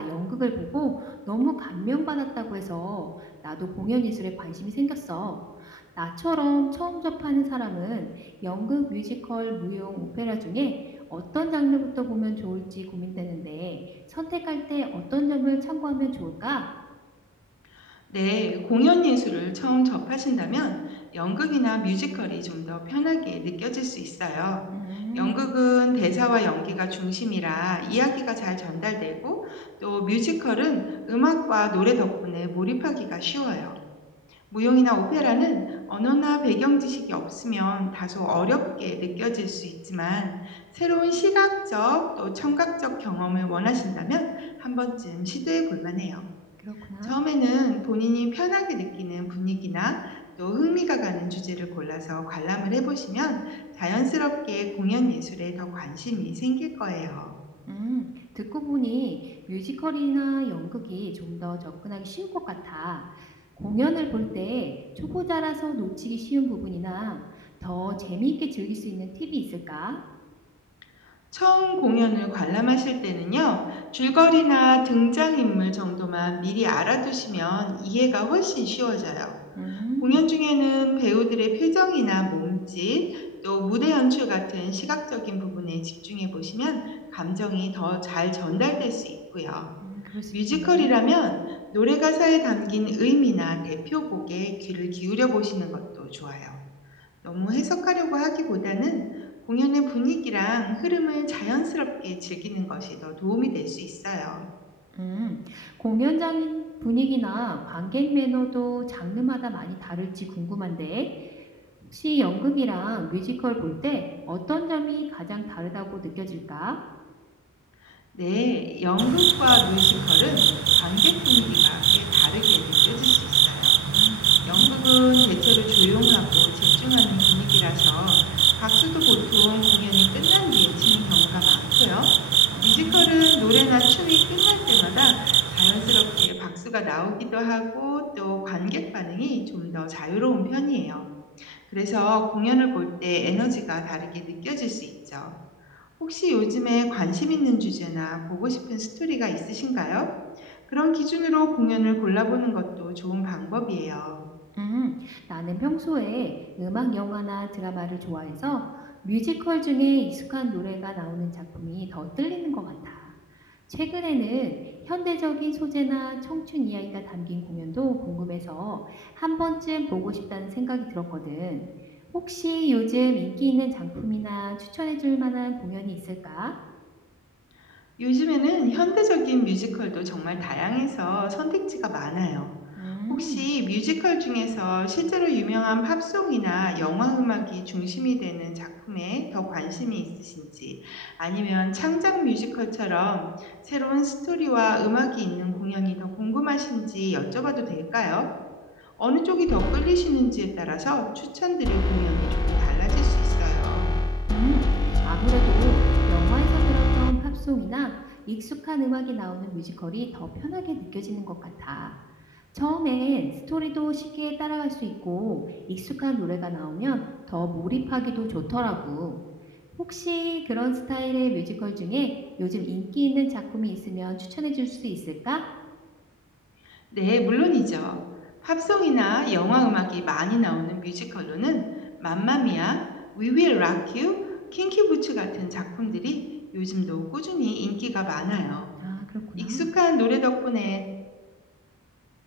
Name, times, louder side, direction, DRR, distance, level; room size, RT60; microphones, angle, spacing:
voice 1, 0.0-10.7 11.1-16.7 24.7-25.4 46.6-47.1 57.7-58.1 58.3-70.0 79.5-80.2 89.8-91.0 105.0-111.4 111.8-116.8 123.8-124.7 132.5-133.2 154.6-163.1 163.7-171.6 172.1-176.5 182.8-183.5 204.3-205.8 206.1-211.9 212.5-215.4 215.7-217.0 217.3-219.2 219.7-222.1 222.4-225.4 238.8-239.7, right 2 dB, 15° right, 6 dB, 1.1 m, -28 dB
voice 2, 18.1-24.6 24.9-33.8 34.5-46.3 47.0-57.4 71.3-79.3 79.6-89.7 90.3-96.6 97.2-99.1 99.5-104.5 117.9-120.5 120.7-123.8 124.5-132.1 132.6-141.0 141.4-145.4 145.7-150.1 150.4-154.3 178.0-182.5 182.8-198.3 199.0-203.9 226.9-228.0 228.4-231.6 232.0-232.8 233.2-236.2 236.5-238.7 239.4-240.8, left 2 dB, 70° left, 6 dB, 1.1 m, -25 dB
sound 1, 119.0-136.3, right 11 dB, 60° right, 0.4 m, -20 dB
sound 2, 199.5-200.2 201.6-207.1, left 1 dB, 15° left, 0.4 m, -21 dB
12.5 x 10.5 x 5.3 m, 1.5 s
head